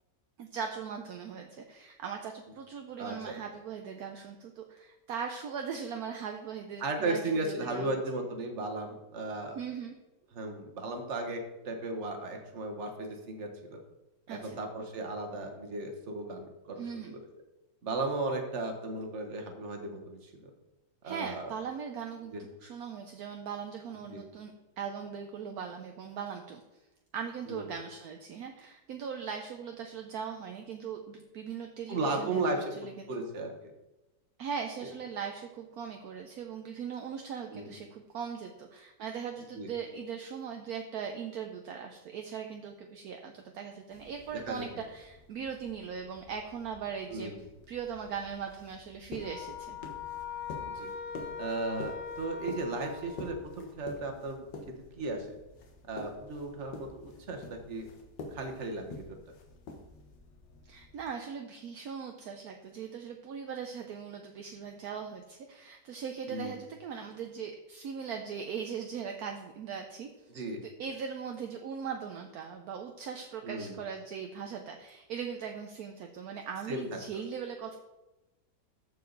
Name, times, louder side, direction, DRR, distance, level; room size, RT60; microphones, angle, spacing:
voice 1, 0.4-8.0 9.5-9.9 14.3-14.6 16.8-17.1 21.0-26.6 27.1-33.0 34.4-47.3 47.7-49.8 60.7-70.1 70.6-77.8, right 7 dB, 65° right, 4 dB, 1.1 m, -40 dB
voice 2, 3.0-3.3 6.8-9.6 10.3-13.8 14.3-17.2 17.8-20.4 21.0-21.5 22.3-22.4 24.1-24.2 27.5-27.7 31.9-33.7 34.8-34.9 37.5-37.7 39.6-39.7 44.3-44.8 47.1-47.4 50.6-50.9 51.4-54.4 55.0-55.4 55.9-57.9 58.3-59.2 66.3-66.5 70.3-70.6 73.4-73.8 76.7-77.0, right 2 dB, 45° right, 3 dB, 1.4 m, -35 dB
sound 1, 43.9-61.0, left 3 dB, 85° left, 1.9 m, -48 dB
sound 2, 49.2-53.6, left 6 dB, 65° left, 1.9 m, -41 dB
14.0 x 4.8 x 3.9 m, 1.0 s
omnidirectional pair, 1.8 m